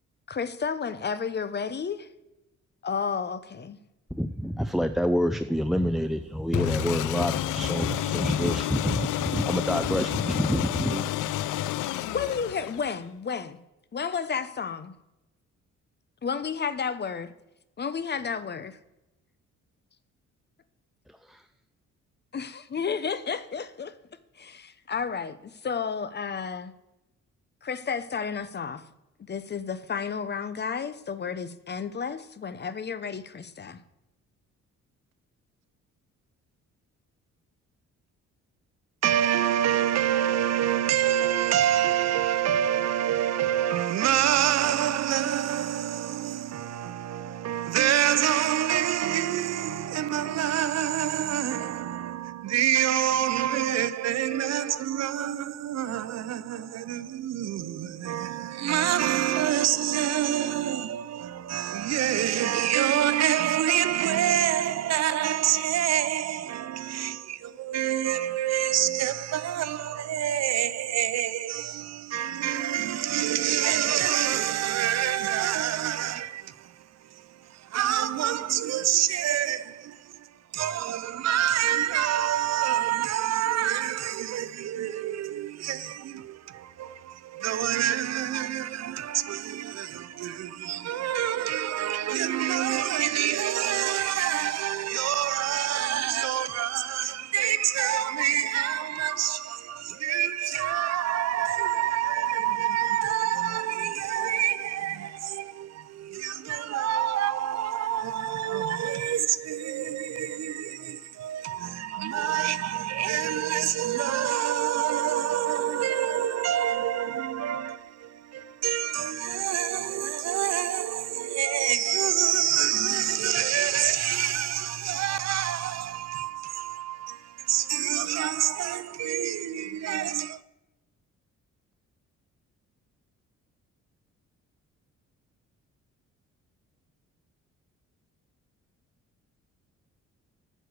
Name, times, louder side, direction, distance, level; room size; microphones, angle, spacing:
voice 1, 0.3-2.1 2.8-3.8 11.8-13.6 13.9-14.9 16.2-17.3 17.8-18.8 22.3-24.0 24.4-26.7 27.6-28.9 29.2-33.8, left 6 dB, 35° left, 0.8 m, -32 dB
voice 2, 4.1-11.1 21.1-21.4, equal, ahead, 0.4 m, -27 dB
sound 1, 6.5-13.1, left 13 dB, 85° left, 0.6 m, -30 dB
voice 3, 39.0-130.4, right 11 dB, 60° right, 0.6 m, -27 dB
9.6 x 6.5 x 8.0 m
cardioid pair, 90°, 30 cm